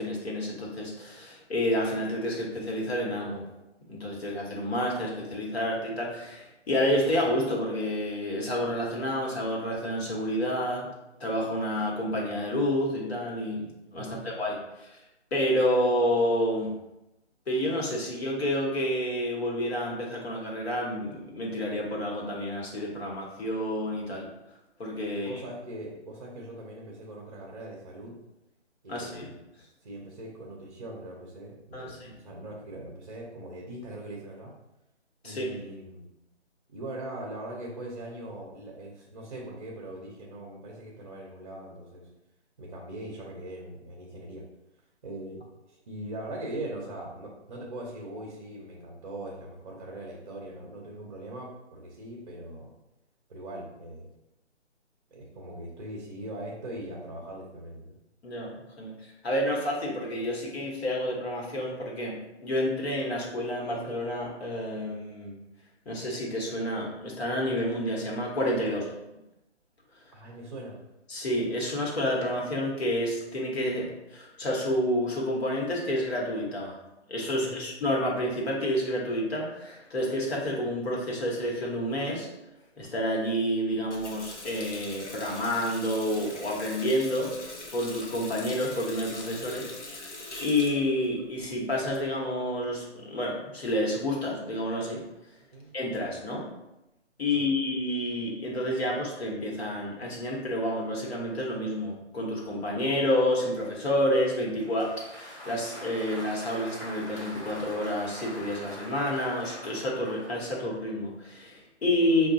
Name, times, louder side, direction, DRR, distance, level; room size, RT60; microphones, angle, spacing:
voice 1, 0.0-3.4 3.9-10.9 11.2-15.0 15.3-16.7 17.5-24.2 24.8-25.3 28.9-29.3 31.7-32.2 35.2-35.5 58.2-62.1 62.4-65.3 65.9-68.9 71.1-76.8 77.1-82.3 82.8-89.7 90.0-95.0 95.7-96.4 97.2-112.3, left 1 dB, 60° left, -2 dB, 1.2 m, -29 dB
voice 2, 14.0-14.3 25.1-28.1 28.8-29.4 29.8-34.5 35.2-36.1 36.7-42.1 42.6-44.4 45.0-45.4 45.7-52.7 53.3-54.1 55.1-57.9 70.1-70.8 77.3-77.7 95.5-95.7 97.3-97.5, right 1 dB, 35° right, -3 dB, 0.6 m, -41 dB
Water tap faucet, 83.7-92.2, left 2 dB, 80° left, 1.0 m, -43 dB
Applause, 104.6-110.6, equal, 15° left, 0.7 m, -43 dB
4.4 x 2.3 x 2.6 m, 0.92 s
hypercardioid pair, 160°, 35 cm